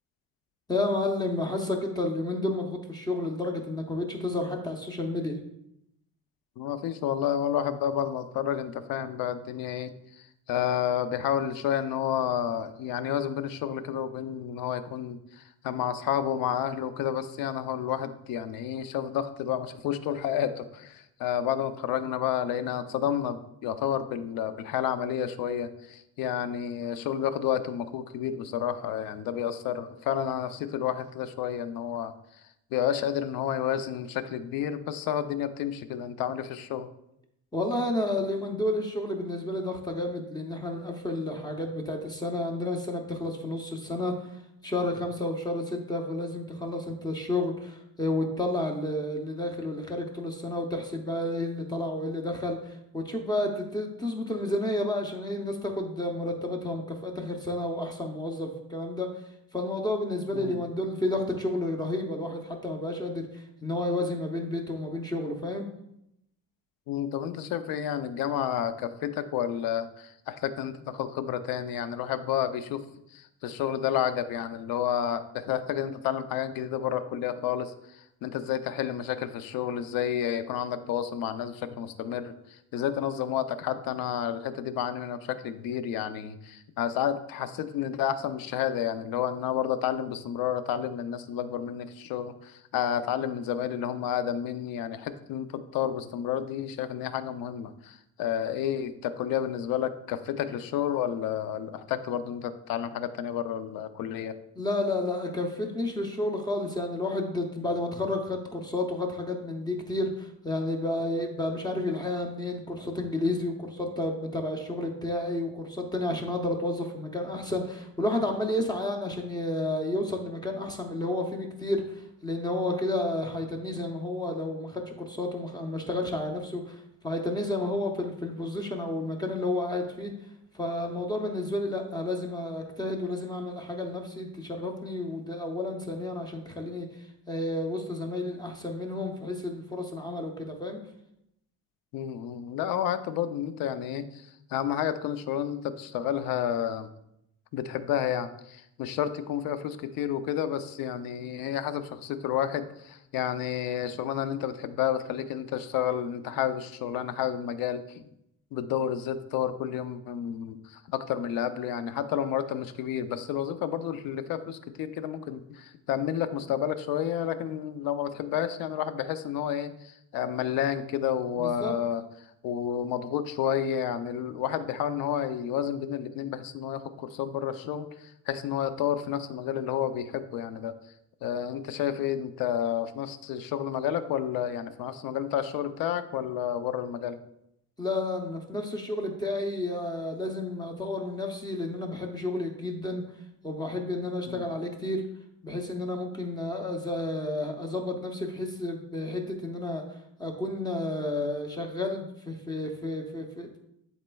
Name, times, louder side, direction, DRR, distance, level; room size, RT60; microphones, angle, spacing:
voice 1, 0.7-5.4 37.5-44.2 44.6-59.1 59.5-65.7 104.6-130.1 130.5-136.9 137.3-140.8 171.4-171.8 187.8-193.0 193.4-195.0 195.4-199.8 200.2-203.6, left 2 dB, 10° left, 2 dB, 0.5 m, -31 dB
voice 2, 6.6-9.9 10.2-32.1 32.7-36.9 60.3-60.6 66.9-72.8 73.1-104.4 141.9-146.9 147.5-158.0 158.5-172.0 172.4-180.7 181.2-187.2 194.3-194.4, left 10 dB, 70° left, 11 dB, 0.6 m, -30 dB
11.0 x 4.2 x 2.3 m, 0.78 s
cardioid pair, 170°, 36 cm